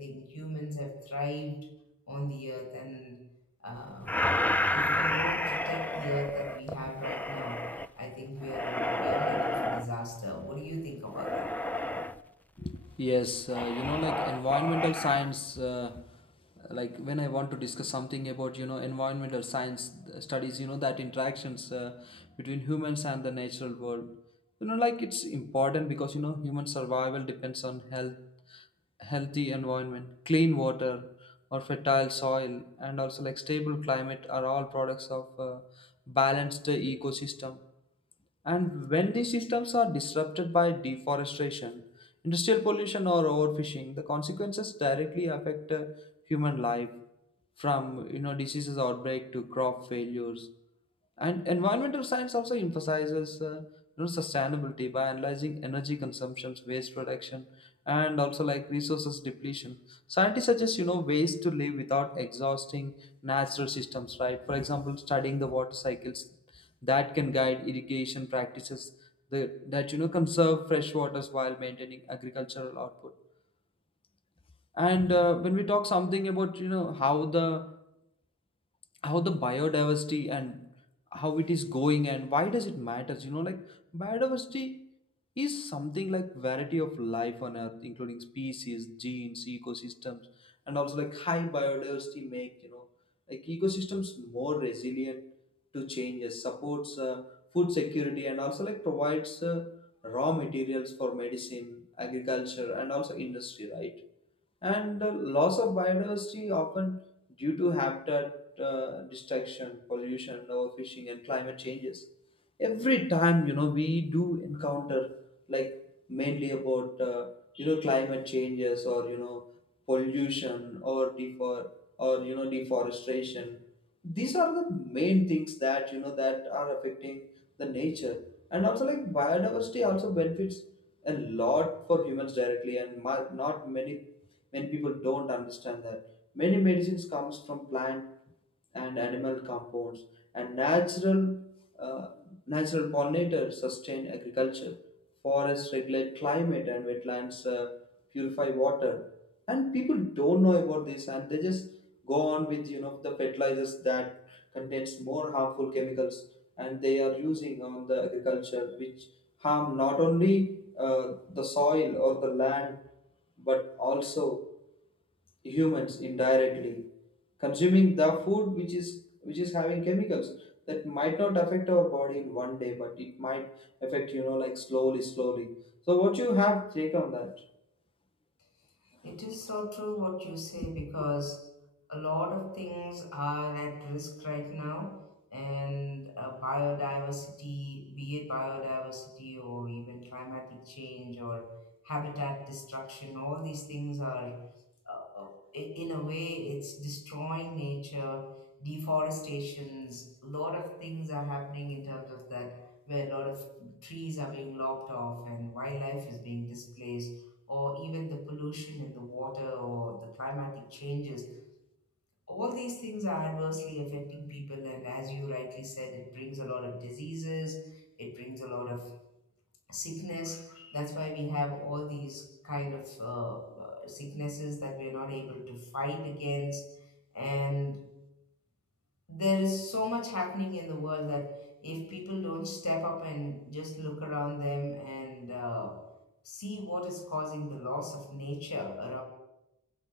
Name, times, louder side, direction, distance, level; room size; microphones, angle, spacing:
voice 1, 0.0-1.6 2.1-3.2 3.6-4.2 4.7-7.6 8.0-11.5 179.0-181.4 181.9-184.9 185.3-191.4 191.8-194.3 194.9-198.3 198.6-202.5 202.9-207.1 207.5-211.2 212.3-218.9 219.7-226.6 227.1-227.8 229.1-231.3 231.6-235.8 236.2-239.0, left 2 dB, 90° left, 7.9 m, -36 dB
sound 1, 4.1-7.9 8.4-9.9 11.1-12.2 13.5-15.3, left 1 dB, 5° left, 1.0 m, -31 dB
voice 2, 12.6-16.1 16.6-24.2 24.6-28.2 28.5-28.6 29.0-37.6 38.4-41.8 42.2-46.0 46.3-47.0 47.6-50.5 51.2-53.7 54.0-57.5 57.9-63.0 63.2-66.3 66.8-68.9 69.3-73.1 74.7-77.7 79.0-80.7 81.1-83.6 83.9-84.8 85.4-90.2 90.7-92.9 93.3-95.2 95.7-97.3 97.5-99.7 100.0-103.9 104.6-107.0 107.4-112.0 112.6-115.2 115.5-115.8 116.1-119.4 119.9-121.7 122.0-123.6 124.0-127.3 127.6-128.3 128.5-130.6 131.0-134.1 134.5-136.0 136.3-138.1 138.7-140.0 140.3-141.4 141.8-144.8 145.2-147.8 148.1-149.1 149.5-151.7 152.0-156.2 156.6-159.0 159.4-162.8 163.4-164.5 165.4-166.9 167.4-173.5 173.8-175.6 175.9-177.4, left 2 dB, 25° left, 1.4 m, -30 dB
27.0 x 15.5 x 9.8 m
head